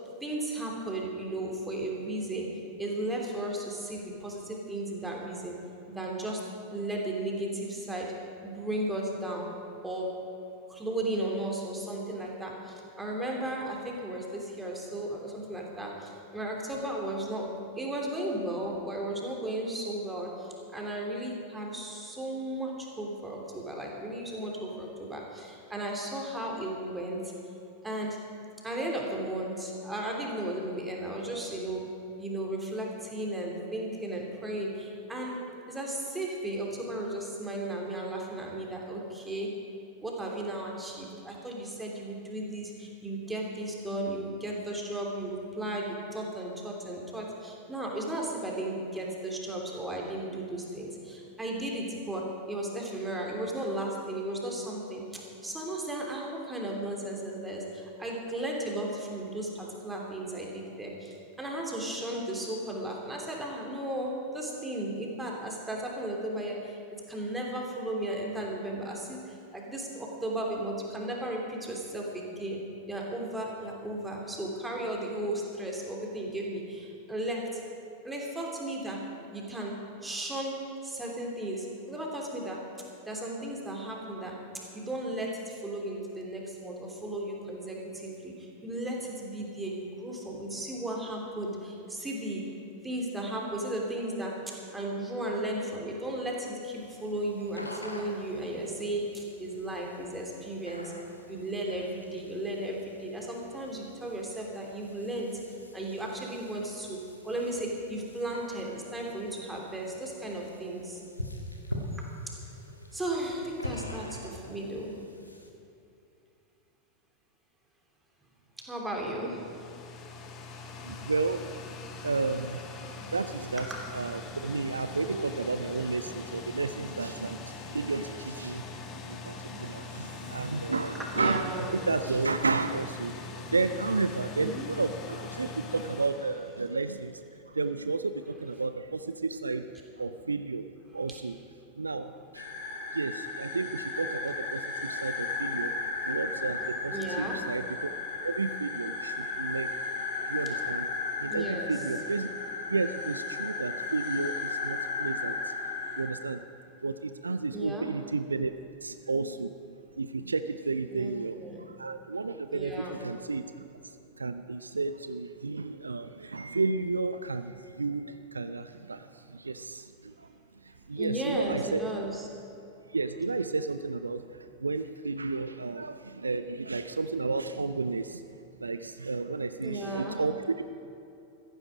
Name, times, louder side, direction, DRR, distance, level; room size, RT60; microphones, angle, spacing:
voice 1, 0.2-2.5 2.8-5.6 5.9-6.4 6.7-8.1 8.4-9.5 9.8-10.1 10.7-27.3 27.8-28.2 28.6-31.9 32.2-35.4 35.7-39.5 40.0-66.8 67.1-77.6 78.0-79.0 79.3-79.8 80.0-80.6 80.8-84.4 84.7-92.5 92.8-100.9 101.2-105.4 105.7-111.0 112.0-112.1 112.9-115.0 118.6-119.4 130.9-131.8 134.4-134.7 141.1-141.2 146.9-147.3 151.3-151.7 157.5-157.9 160.9-161.6 162.5-163.0 166.3-166.4 171.0-172.3 179.6-180.2, right 1 dB, 10° right, -1 dB, 3.2 m, -35 dB
sound 1, 96.7-115.5, left 1 dB, 85° left, 1.4 m, -45 dB
sound 2, 119.0-137.1, left 4 dB, 35° left, 1.5 m, -42 dB
voice 2, 120.8-121.4 122.0-123.7 123.9-128.6 129.1-139.7 140.0-140.6 140.9-141.3 141.8-142.5 142.9-147.9 148.2-149.7 150.3-152.3 152.7-155.5 156.0-156.4 156.8-158.5 158.8-159.5 160.0-161.4 161.7-163.7 164.2-170.3 170.9-171.8 172.9-178.2 178.6-180.6, right 3 dB, 80° right, 11 dB, 0.4 m, -32 dB
sound 3, 142.3-156.0, left 4 dB, 60° left, 3.6 m, -34 dB
15.5 x 14.5 x 5.1 m, 2.7 s
figure-of-eight pair, 90°, 0 cm